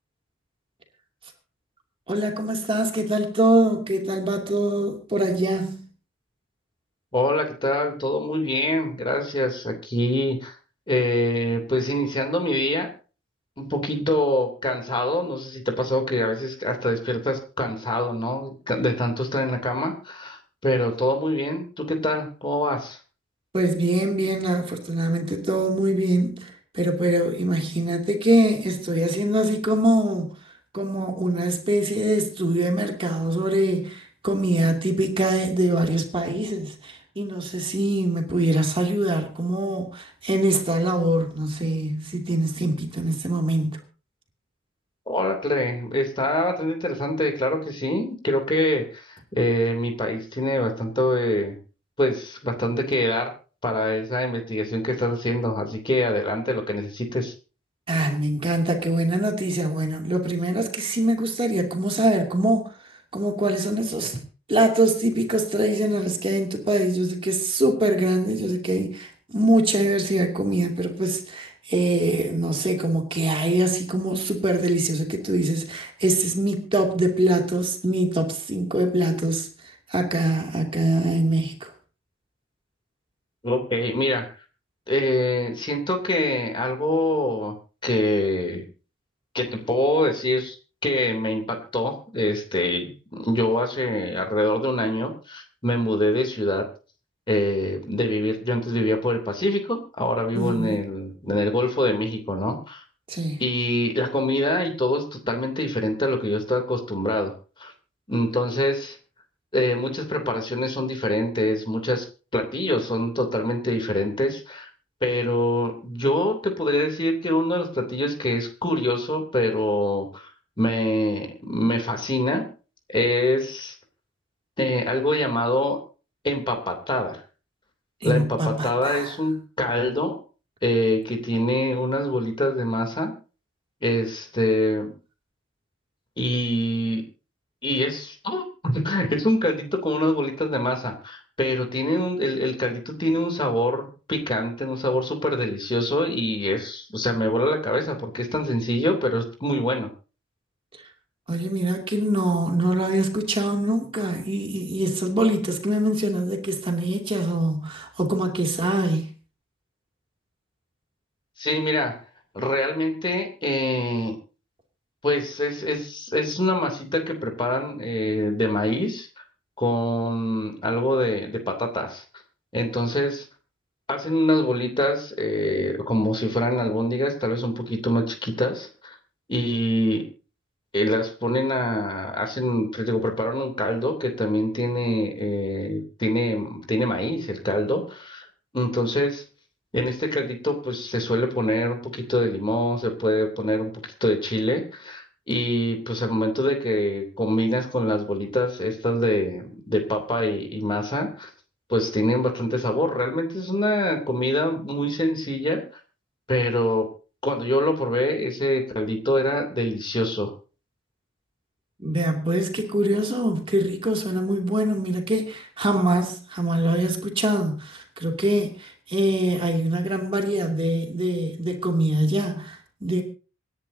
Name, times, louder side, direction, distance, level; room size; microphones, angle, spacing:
voice 1, 2.1-5.8 23.5-30.3 30.7-43.8 57.9-62.7 63.1-64.2 64.5-79.5 79.9-81.7 100.3-100.8 103.1-103.4 128.0-129.1 151.3-159.1 211.8-223.0, right 1 dB, 25° right, 2.6 m, -23 dB
voice 2, 7.1-10.6 10.9-12.9 13.6-23.0 45.1-51.6 52.0-53.3 53.6-57.3 83.4-84.3 84.9-87.5 87.8-88.6 89.3-90.5 90.8-92.9 93.2-96.6 97.3-102.8 103.4-107.3 107.6-107.7 108.1-109.0 109.5-112.0 112.3-114.7 115.0-120.3 120.6-122.5 122.9-123.7 124.6-125.8 126.2-127.2 128.0-130.2 130.6-133.1 133.8-134.9 136.2-137.0 137.6-149.9 161.4-162.0 162.3-164.1 165.0-169.1 169.6-172.0 172.5-173.2 173.9-179.0 179.3-180.0 180.7-188.3 188.5-189.2 189.7-201.3 201.7-205.8 206.3-206.9 207.2-210.3, left 1 dB, 25° left, 3.1 m, -25 dB
26.5 x 11.0 x 2.8 m
head